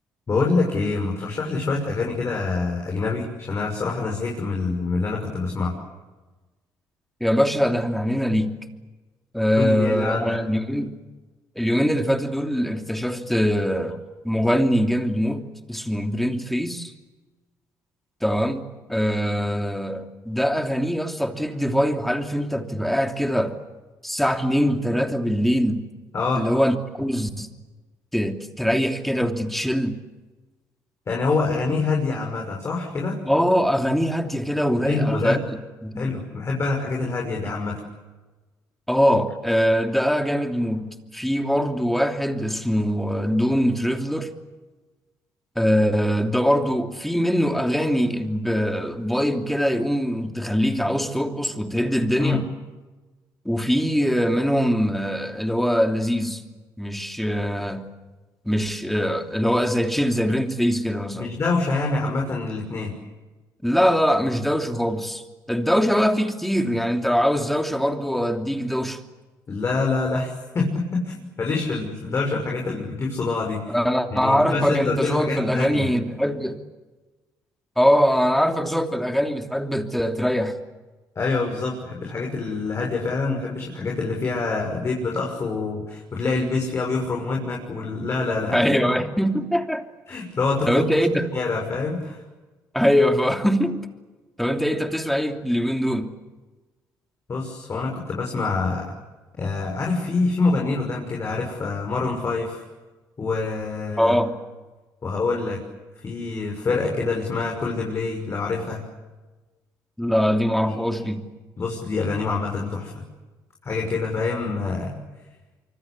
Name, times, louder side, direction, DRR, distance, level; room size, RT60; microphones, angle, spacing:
voice 1, 0.3-5.7 9.6-10.3 26.1-26.5 31.1-33.2 34.9-35.4 36.0-37.8 52.2-52.4 61.1-62.9 69.5-73.8 74.1-75.9 81.1-88.6 90.1-90.7 91.3-92.2 97.3-98.9 99.4-102.6 103.2-104.2 105.0-105.6 106.0-108.8 110.7-111.1 111.6-113.0 113.6-114.9, left 3 dB, 35° left, 0 dB, 6.5 m, -26 dB
voice 2, 7.2-8.7 9.3-11.0 11.6-14.0 14.2-16.9 18.2-23.6 24.0-25.9 26.3-27.5 28.1-30.0 33.3-36.1 38.9-44.3 45.6-52.5 53.4-56.4 56.8-57.9 58.4-61.3 63.6-65.2 65.5-69.0 73.7-76.6 77.8-80.6 88.5-89.8 90.7-91.3 92.7-93.9 94.4-96.1 104.0-104.4 110.0-111.3, equal, ahead, 5 dB, 2.9 m, -22 dB
25.5 x 25.0 x 8.3 m, 1.2 s
cardioid pair, 95°, 7 cm